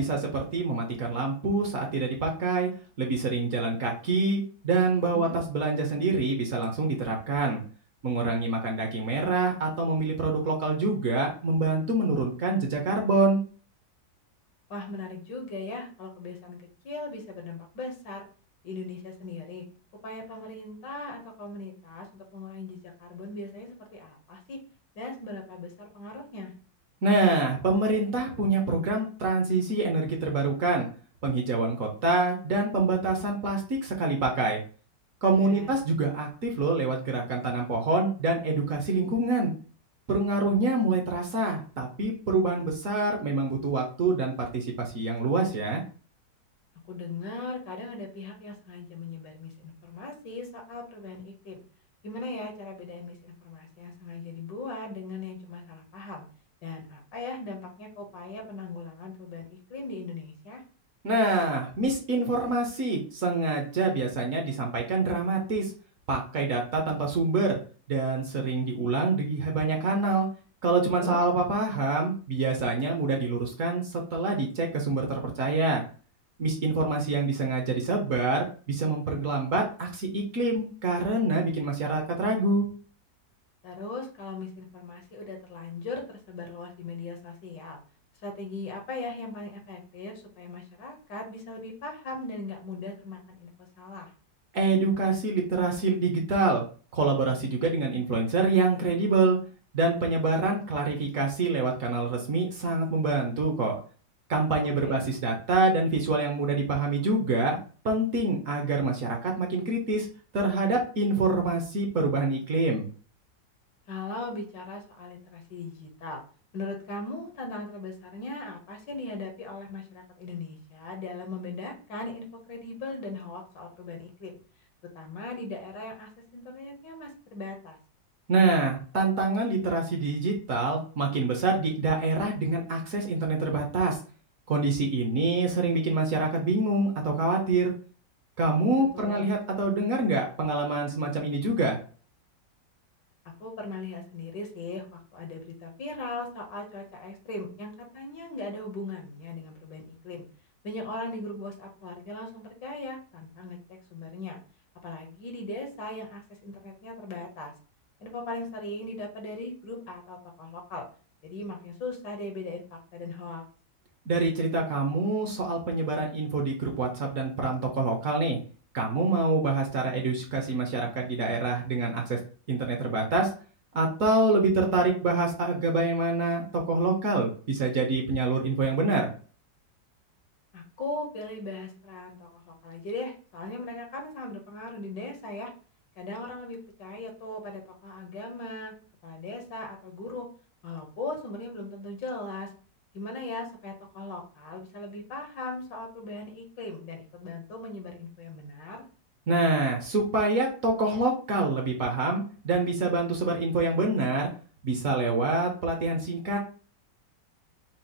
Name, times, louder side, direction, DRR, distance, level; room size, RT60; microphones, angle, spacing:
voice 1, 0.0-2.7 3.0-7.6 8.0-13.4 27.0-30.9 31.2-34.6 35.2-39.5 40.1-45.8 61.0-65.7 66.1-67.6 67.9-70.3 70.6-75.8 76.4-82.7 94.5-96.6 96.9-99.4 99.7-103.8 104.3-107.6 107.8-110.1 110.3-112.9 128.3-134.0 134.5-137.7 138.4-141.8 164.1-168.4 168.7-172.2 172.5-173.3 173.7-179.1 199.3-204.3 204.6-206.4, right 3 dB, 55° right, 1 dB, 1.1 m, -26 dB
voice 2, 14.7-18.2 18.6-19.6 20.0-24.6 25.0-26.5 35.4-35.8 46.9-51.6 52.0-56.2 56.6-60.6 70.9-71.2 83.6-87.8 88.2-94.1 104.6-105.0 113.9-116.2 116.5-124.4 125.0-127.8 138.8-139.3 143.3-150.2 150.6-154.4 154.8-157.5 158.0-160.8 161.2-163.4 180.5-185.5 186.0-188.7 189.0-190.3 190.6-192.5 192.9-198.9, left 2 dB, 80° left, 3 dB, 1.8 m, -39 dB
5.8 x 2.0 x 3.9 m, 0.38 s
omnidirectional pair, 1.9 m